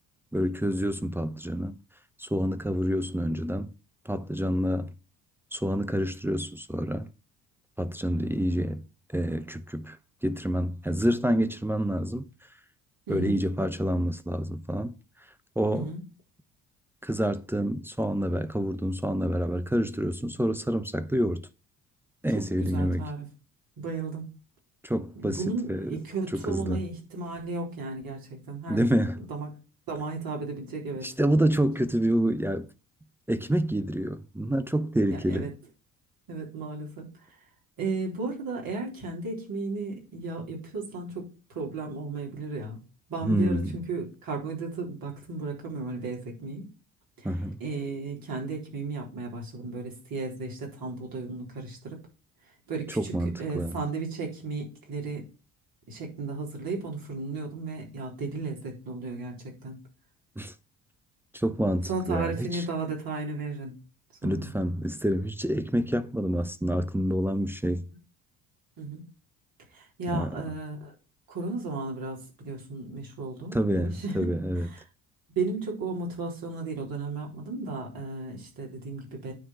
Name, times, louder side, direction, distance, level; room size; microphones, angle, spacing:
voice 1, 0.3-1.7 2.2-3.7 4.1-4.9 5.5-7.1 7.8-8.8 9.1-10.0 10.2-12.3 13.1-15.0 15.6-15.9 17.0-21.5 22.2-23.1 24.8-26.0 26.3-26.8 28.7-29.2 31.0-32.7 33.3-35.5 43.2-43.8 47.2-47.6 53.0-53.7 60.4-60.5 61.3-62.6 64.2-67.9 70.1-70.3 73.5-74.7, equal, 5° right, 0.7 m, -27 dB
voice 2, 13.1-13.4 15.7-16.0 22.3-23.3 23.8-24.3 25.2-28.8 29.3-29.5 29.9-31.1 35.1-35.5 36.3-37.1 37.8-42.8 43.1-46.7 47.2-47.3 47.6-52.0 52.7-55.2 55.9-59.8 61.8-63.7 64.2-64.5 68.8-69.1 69.7-70.9 71.3-74.3 74.5-74.8 75.4-79.3, right 3 dB, 55° right, 3.9 m, -34 dB
9.7 x 3.7 x 6.3 m
hypercardioid pair, 50°, 42 cm